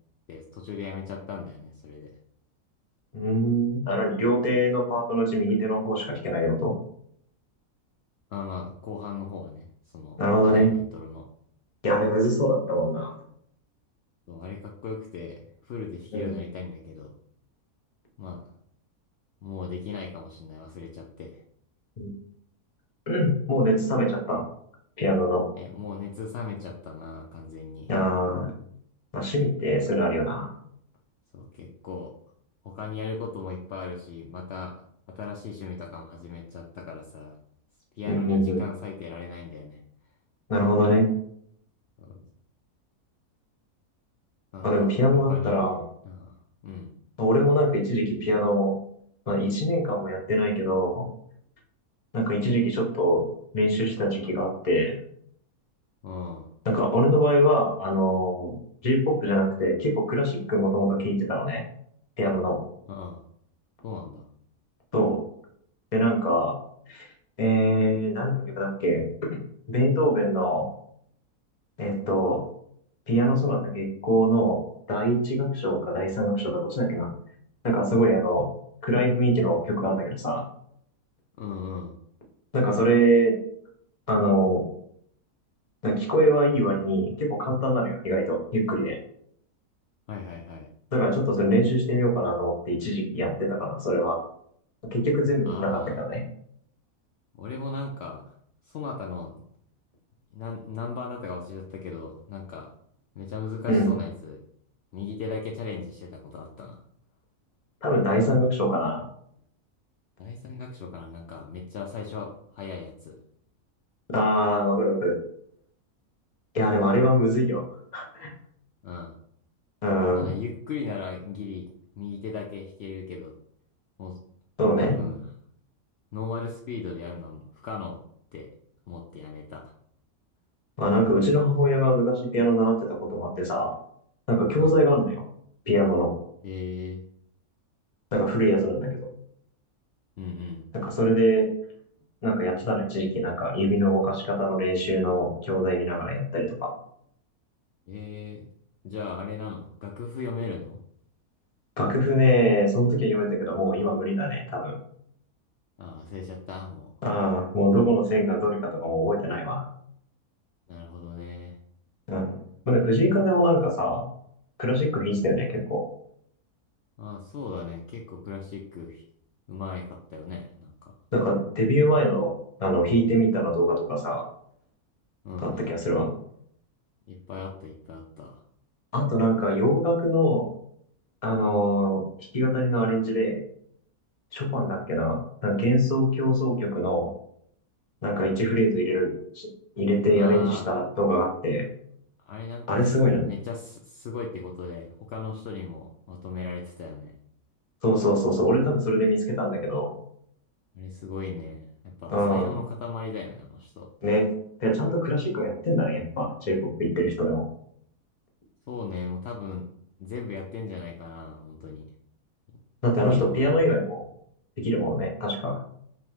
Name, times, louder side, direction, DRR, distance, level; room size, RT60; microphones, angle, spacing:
voice 1, 0.3-2.1 8.3-9.7 9.9-11.3 14.3-15.4 15.6-17.1 18.2-18.4 19.4-21.4 25.5-27.9 29.7-29.8 31.3-32.1 32.6-34.7 35.2-37.3 38.0-39.8 42.0-42.3 44.5-44.9 45.3-45.6 46.0-47.0 56.0-56.5 62.9-63.2 63.8-64.3 81.4-82.0 90.1-90.7 95.4-96.1 97.3-98.2 98.6-99.5 100.3-102.7 103.2-104.4 104.9-106.8 110.2-113.2 118.8-119.2 120.1-121.7 122.0-123.3 124.0-124.2 124.8-125.2 126.1-128.0 128.3-128.5 128.9-129.7 134.6-134.8 136.4-137.0 140.2-140.7 147.9-148.5 148.8-150.8 155.8-156.9 160.7-161.6 167.0-169.0 169.5-170.9 175.2-175.8 177.1-178.4 190.1-190.7 192.3-192.8 193.2-197.1 200.7-203.9 208.7-209.7 210.0-211.9 213.0-213.7, left 5 dB, 75° left, 0 dB, 0.6 m, -37 dB
voice 2, 3.1-6.7 10.2-10.7 11.8-13.1 16.1-16.3 22.0-22.1 23.1-24.4 25.0-25.4 27.9-28.5 29.1-30.5 38.1-38.6 40.5-41.1 44.6-45.8 47.2-48.7 49.3-51.0 52.1-53.3 53.5-55.0 56.7-58.6 58.8-61.6 62.2-62.6 64.9-65.2 65.9-66.6 66.9-67.1 67.4-69.0 69.3-69.4 69.7-70.7 71.8-72.4 73.1-74.6 74.9-77.1 77.6-78.5 78.8-80.4 82.5-83.3 84.1-84.6 85.8-89.0 90.9-94.2 94.9-96.2 103.7-103.9 107.8-109.0 114.1-115.2 116.5-117.6 117.9-118.3 119.8-120.3 124.6-125.1 130.8-133.7 134.3-135.1 135.7-136.1 138.1-139.0 140.7-141.5 142.2-146.7 151.8-154.8 157.0-159.6 162.1-162.4 162.7-164.1 164.6-165.8 171.1-172.3 172.6-174.2 175.4-176.1 178.9-180.5 181.2-182.0 182.3-183.4 184.3-187.1 188.0-189.5 189.8-191.7 192.7-193.3 197.8-199.9 202.1-202.6 204.0-204.3 204.6-207.4 212.8-214.0 214.6-215.6, equal, 35° left, 1 dB, 0.6 m, -23 dB
5.8 x 2.0 x 3.4 m, 0.68 s
omnidirectional pair, 1.6 m